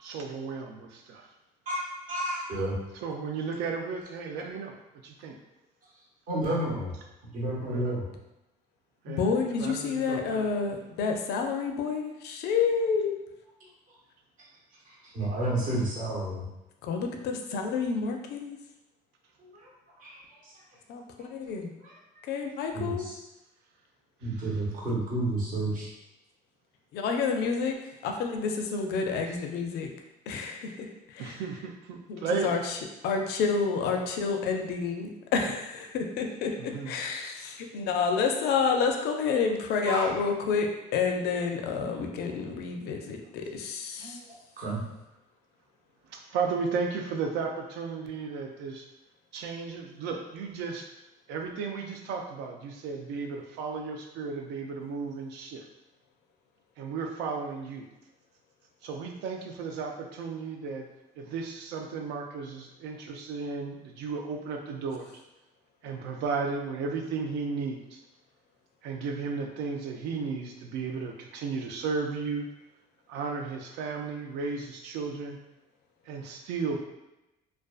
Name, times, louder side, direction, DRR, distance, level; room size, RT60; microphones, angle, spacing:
voice 1, 0.0-1.3 2.9-4.8 5.0-5.4 7.7-7.9 9.0-10.5 24.2-24.6 31.2-32.6 36.6-37.0 46.0-48.9 49.3-50.9 51.3-55.6 56.8-57.9 58.8-60.9 61.2-65.1 65.8-68.0 68.8-72.5 73.1-75.4 76.1-76.8, right 5 dB, 85° right, 3 dB, 0.4 m, -34 dB
voice 2, 2.1-2.8 6.3-6.9 7.3-8.0 15.1-16.4 19.4-19.7 20.0-20.2 21.2-21.3 21.8-21.9 22.7-23.1 24.2-25.9 39.8-40.1 41.9-42.0 44.0-44.1 44.6-44.8, right 1 dB, 55° right, -4 dB, 0.9 m, -31 dB
voice 3, 9.1-13.2 16.8-18.6 20.9-21.7 22.3-23.1 26.9-27.8 28.0-29.9 30.3-30.9 31.1-31.4 32.1-32.6 33.0-44.2, left 5 dB, 75° left, 3 dB, 0.4 m, -29 dB
2.4 x 2.2 x 2.3 m, 0.95 s
cardioid pair, 110°, 17 cm